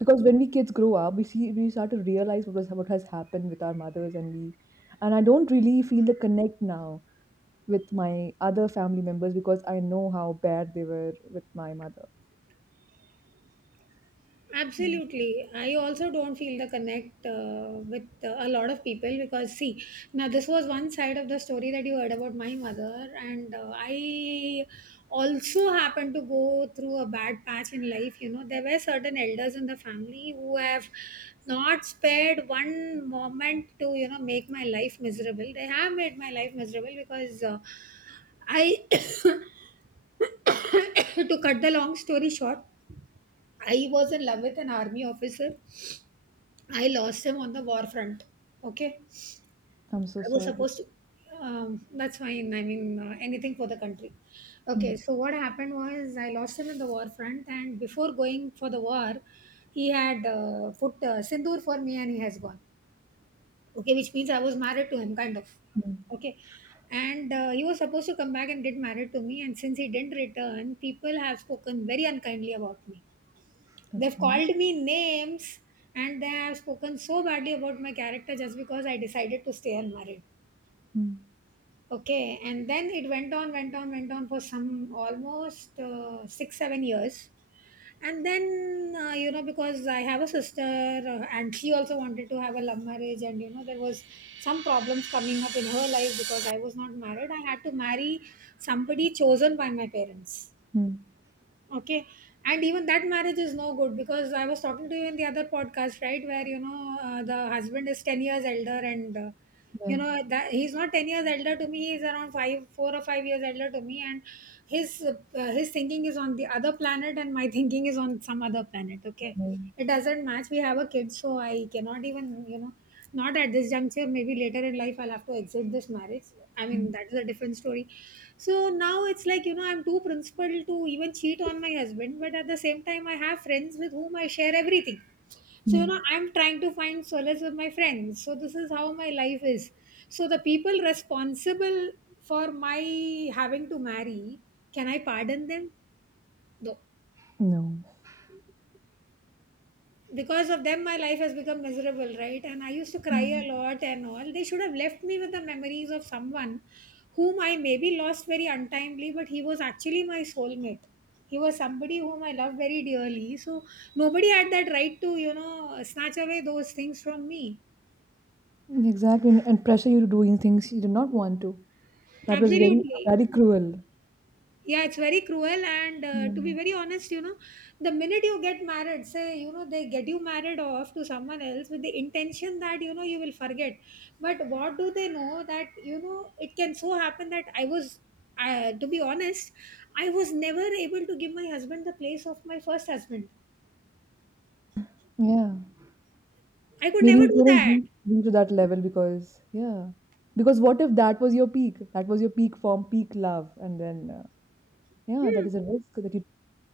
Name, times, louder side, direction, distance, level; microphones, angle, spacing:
voice 1, 0.0-4.5 5.0-7.0 7.7-11.9 14.8-15.0 49.9-50.5 54.8-54.9 65.8-66.0 73.9-74.4 80.9-81.2 97.1-97.2 100.7-101.0 109.8-110.0 119.2-119.7 126.7-126.9 135.7-135.9 147.4-148.2 153.1-153.4 168.7-171.6 172.3-173.8 176.1-176.6 194.8-194.9 195.2-195.7 197.0-199.3 199.5-199.9 200.4-204.2 205.1-206.2, right 2 dB, 15° right, 0.5 m, -24 dB
voice 2, 14.5-39.7 40.2-42.6 43.6-46.0 46.7-48.2 48.6-49.4 50.2-50.9 51.3-62.6 63.7-65.4 66.1-73.0 74.0-75.6 75.9-80.2 81.9-87.3 87.8-100.4 101.7-109.3 109.9-119.3 119.8-135.0 135.3-142.0 142.3-144.4 144.7-145.7 146.6-146.8 150.1-160.8 161.3-167.6 172.1-173.1 174.6-188.0 188.4-193.3 196.8-197.8 205.2-205.5, right 4 dB, 50° right, 0.7 m, -29 dB
sound 1, 93.7-96.5, right 12 dB, 80° right, 3.5 m, -37 dB
head